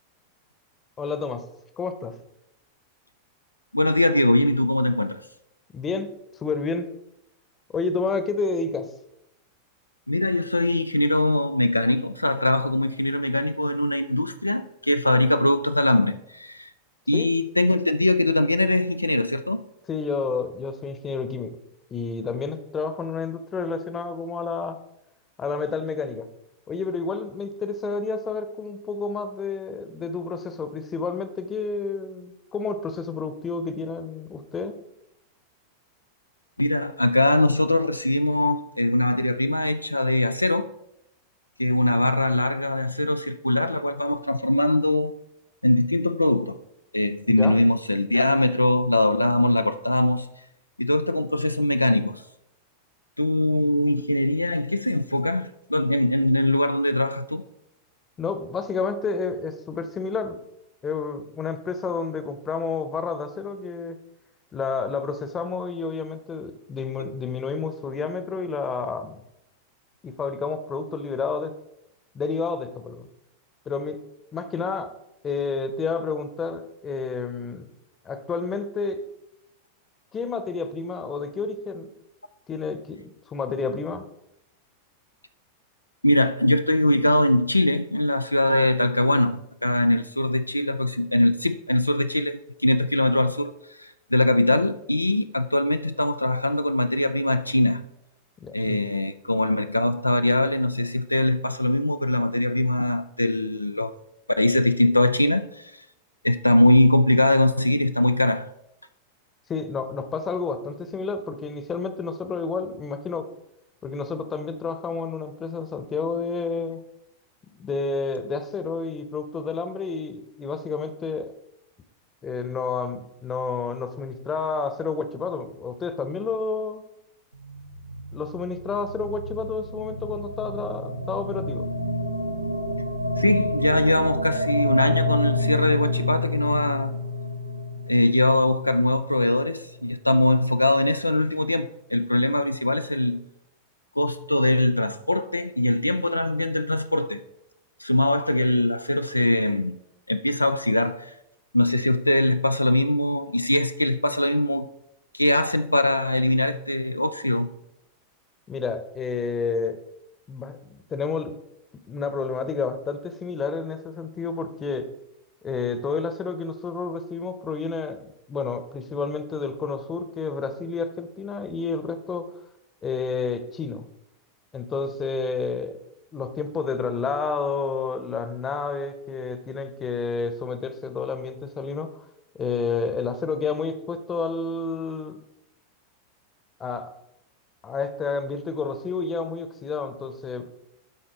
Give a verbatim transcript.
Hola Tomás, ¿cómo estás? Buenos días, Diego. Bien, ¿y tú cómo te encuentras? Bien, súper bien. Oye Tomás, ¿a qué te dedicas? Mira, yo soy ingeniero mecánico, o sea, trabajo como ingeniero mecánico en una industria que fabrica productos de alambre. ¿Sí? Y tengo entendido que tú también eres ingeniero, ¿cierto? Sí, yo, yo soy ingeniero químico y también trabajo en una industria relacionada como a la, a la metalmecánica. Oye, pero igual me interesaría saber como un poco más de, de tu proceso, principalmente qué, cómo es el proceso productivo que tienen ustedes. Mira, acá nosotros recibimos eh, una materia prima hecha de acero, que es una barra larga de acero circular, la cual vamos transformando en distintos productos. Eh, ¿Ya? disminuimos el diámetro, la doblamos, la cortamos, y todo esto con procesos mecánicos. ¿Tu ingeniería en qué se enfoca en, en el lugar donde trabajas tú? No, básicamente es es súper similar. Es una empresa donde compramos barras de acero que la, la procesamos y obviamente dismi- disminuimos su diámetro y, la, y fabricamos productos liberados de, derivados de esto, perdón. Pero mi- más que nada, eh, te iba a preguntar, eh, actualmente, ¿qué materia prima o de qué origen tiene que- su materia prima? Mira, yo estoy ubicado en Chile, en la ciudad de Talcahuano, acá en el sur de Chile, aproxim- en el, sí, en el sur de Chile, quinientos kilómetros al sur de la capital, y actualmente estamos trabajando con materia prima china. Ya, y- Eh, como el mercado está variable, no sé si a ustedes les pasa lo mismo, pero la materia prima de los países distintos a China está muy complicada de conseguir y está muy cara. Sí, no, nos pasa algo bastante similar porque inicialmente nosotros igual, me imagino, porque nosotros también trabajamos en una empresa en Santiago de, de, de acero y productos del alambre y, y básicamente eh, no, no, nos suministraba acero Huachipato. ¿A ustedes también lo, lo suministraba acero Huachipato en su momento cuando estaba, tra- estaba operativo? Sí, ya llevamos casi un año con el cierre de Huachipato que nos ha eh, llevado a buscar nuevos proveedores y estamos enfocados en eso en el último tiempo. El problema principal es el costo del transporte y el tiempo también del transporte. Sumado a esto que el acero se empieza a oxidar. No sé si a ustedes les pasa lo mismo y si es que les pasa lo mismo, ¿qué hacen para eliminar este óxido? Mira, eh, ba- tenemos una problemática bastante similar en ese sentido porque eh, todo el acero que nosotros recibimos proviene, bueno, principalmente del Cono Sur, que es Brasil y Argentina, y el resto eh, chino. Entonces, los tiempos de traslado, las naves que tienen que someterse a todo el ambiente salino, eh, el acero queda muy expuesto al, a, a este ambiente corrosivo y ya muy oxidado. Entonces,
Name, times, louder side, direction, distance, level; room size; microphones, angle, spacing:
voice 1, 1.0-1.4 1.8-2.1 5.7-6.1 6.4-6.9 7.7-8.9 17.1-17.3 19.9-21.5 21.9-24.8 25.4-26.3 26.7-34.7 47.3-47.6 58.2-60.4 60.8-64.0 64.5-69.2 70.0-71.5 72.1-73.1 73.7-74.0 74.3-74.9 75.2-77.7 78.0-79.0 80.1-81.9 82.5-84.1 98.4-98.8 109.5-113.3 113.8-116.8 117.6-121.3 122.2-126.8 128.1-131.7 158.5-159.8 160.3-161.4 161.9-164.9 165.4-172.3 172.8-173.8 174.5-175.8 176.1-181.9 182.3-185.2 186.6-186.9 187.6-190.5, left 4 dB, 20° left, 0.9 m, -30 dB
voice 2, 3.7-5.2 10.1-16.7 17.1-19.6 36.6-40.7 41.6-45.1 45.6-46.6 46.9-50.3 50.8-52.2 53.2-57.4 86.0-97.8 98.5-103.9 104.4-105.7 106.2-108.5 133.2-136.9 137.9-143.2 144.0-147.2 147.8-149.8 150.1-151.1 151.5-154.7 155.1-157.5, left 1 dB, 85° left, 0.3 m, -22 dB
sound 1, 127.3-139.6, left 2 dB, 80° right, 0.7 m, -29 dB
12.5 x 4.2 x 3.8 m
figure-of-eight pair, 90°, 0 cm